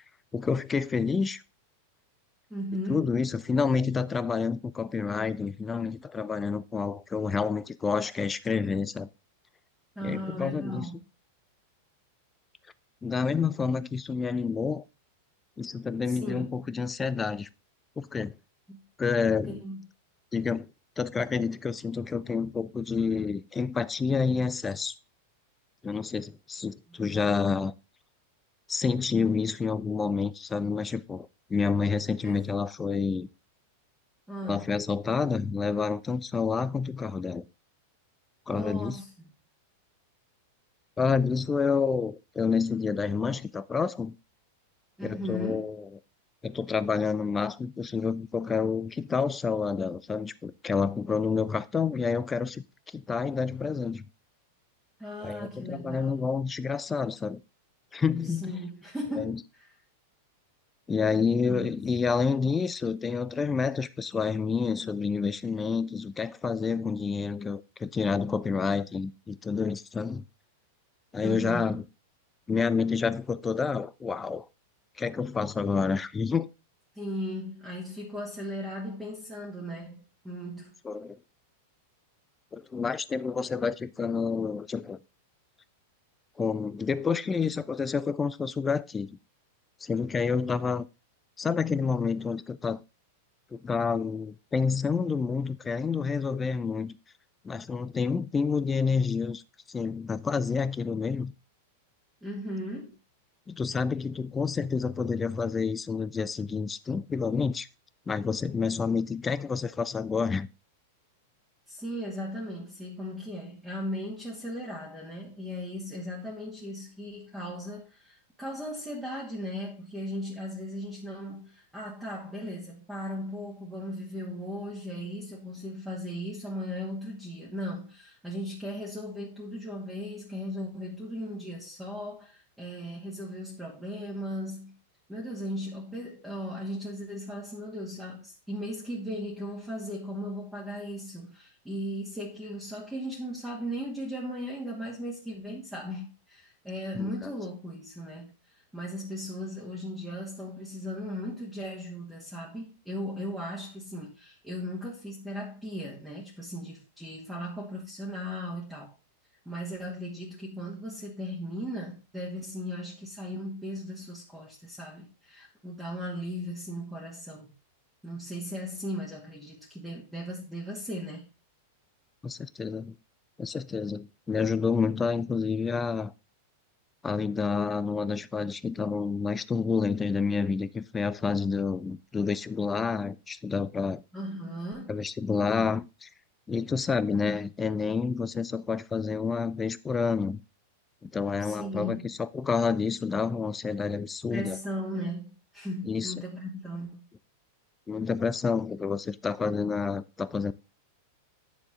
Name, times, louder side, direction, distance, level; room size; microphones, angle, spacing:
voice 1, 0.3-1.4 2.9-9.1 10.0-10.9 13.0-14.8 15.6-17.5 18.0-18.3 19.0-19.6 20.3-20.7 21.0-24.9 25.8-27.7 28.7-33.3 34.5-37.4 38.5-39.0 41.0-44.1 45.0-45.8 46.4-52.6 52.9-54.1 55.2-57.4 57.9-58.5 59.2-59.4 60.9-70.2 71.1-71.8 72.5-74.4 75.0-76.5 80.8-81.2 82.5-85.0 86.4-89.2 89.8-90.9 91.4-92.8 93.5-96.9 97.4-99.4 99.7-101.3 103.5-107.7 108.1-110.5 147.0-147.3 172.2-173.0 173.4-176.1 177.0-184.0 184.9-186.1 186.5-190.4 191.0-194.6 195.9-196.1 197.9-200.5, left 5 dB, 15° left, 0.5 m, -29 dB
voice 2, 2.5-3.1 10.0-11.0 16.1-16.5 18.7-18.8 19.5-19.8 26.9-27.0 32.2-32.4 34.3-34.7 38.5-39.1 45.0-45.6 55.0-56.3 58.4-59.7 61.5-61.7 71.2-71.8 76.9-80.7 102.2-103.0 111.7-134.7 135.1-148.3 148.7-158.9 159.5-167.5 168.0-171.3 184.1-185.0 191.4-192.1 194.3-197.1 199.6-199.7, equal, 5° right, 2.3 m, -37 dB
9.5 x 7.0 x 3.7 m
figure-of-eight pair, 95°, 0 cm